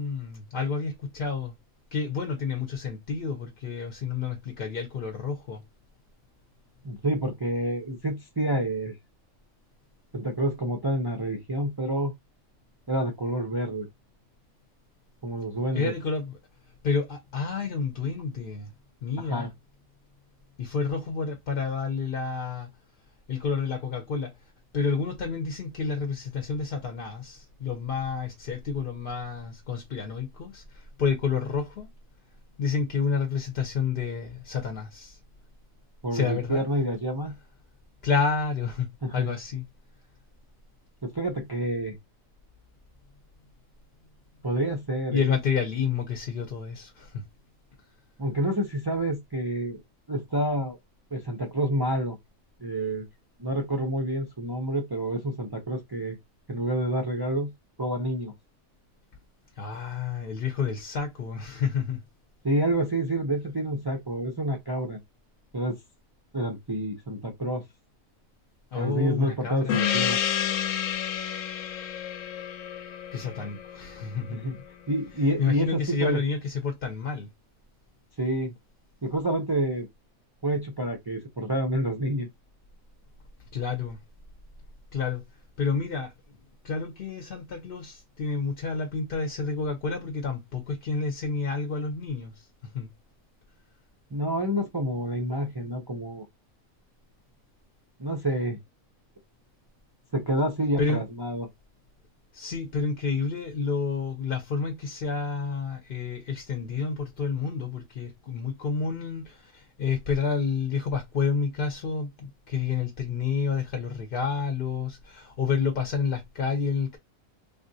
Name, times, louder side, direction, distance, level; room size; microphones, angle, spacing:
voice 1, 0.0-1.5 1.9-5.6 15.7-16.3 16.8-18.7 19.0-19.5 20.6-22.7 23.3-31.9 32.6-35.2 36.1-36.7 38.0-38.9 39.1-39.6 45.1-47.2 59.6-62.0 68.7-69.8 73.1-74.5 75.2-77.3 83.5-84.0 84.9-85.2 85.6-86.1 86.6-92.9 100.8-101.0 102.3-117.0, left 5 dB, 55° left, 0.7 m, -29 dB
voice 2, 6.8-8.9 10.1-12.1 12.9-13.9 15.2-15.9 19.2-19.5 36.0-37.3 39.0-39.4 41.0-42.0 44.4-45.3 48.2-49.8 50.1-50.8 51.1-52.2 52.6-53.1 53.4-56.2 56.5-57.5 57.8-58.3 62.4-65.0 65.5-65.8 66.3-67.6 68.7-70.2 74.3-74.6 74.9-76.2 78.2-78.5 79.0-79.9 80.4-82.3 94.1-96.3 98.0-98.6 100.1-101.5, right 1 dB, 40° right, 0.3 m, -28 dB
Gong, 69.7-74.7, left 9 dB, 80° left, 1.0 m, -30 dB
3.6 x 2.5 x 2.6 m
omnidirectional pair, 1.4 m